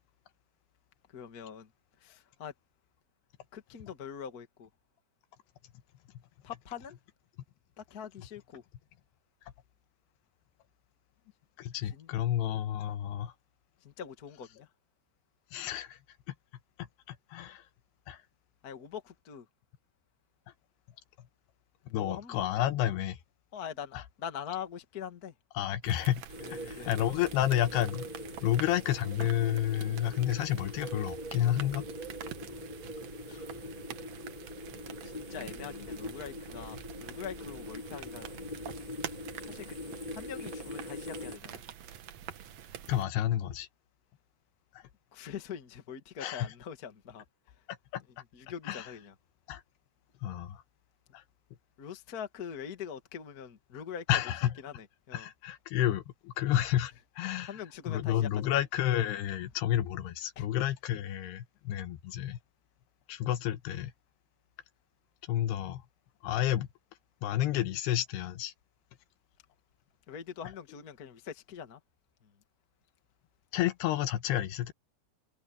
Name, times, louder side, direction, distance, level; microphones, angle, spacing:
voice 1, 1.1-1.7 2.0-2.5 3.5-4.7 6.4-7.0 7.8-8.6 11.9-12.1 13.8-14.7 18.6-19.4 22.0-22.5 23.5-25.3 26.4-26.9 35.0-38.3 39.4-39.8 40.1-41.6 45.1-47.2 48.3-49.1 51.8-54.0 54.6-55.3 57.5-58.3 60.3-60.4 70.1-71.8 72.2-72.3, left 8 dB, 35° left, 1.4 m, -43 dB
voice 2, 11.6-13.3 15.5-16.0 17.1-17.6 18.1-18.2 21.9-23.2 23.9-24.0 25.5-26.2 26.5-28.1 28.4-31.8 33.3-33.4 42.9-43.7 44.7-44.8 46.2-46.5 47.9-48.0 48.6-48.9 49.5-49.6 50.2-50.6 51.1-51.2 54.1-54.6 55.1-57.6 57.9-62.4 63.1-63.9 65.3-65.8 66.2-66.7 67.2-68.5 73.5-74.7, left 12 dB, 80° left, 3.0 m, -30 dB
sound 1, 25.8-43.0, right 10 dB, 75° right, 1.6 m, -46 dB
sound 2, 26.3-41.4, left 1 dB, 10° left, 3.7 m, -43 dB
omnidirectional pair, 4.9 m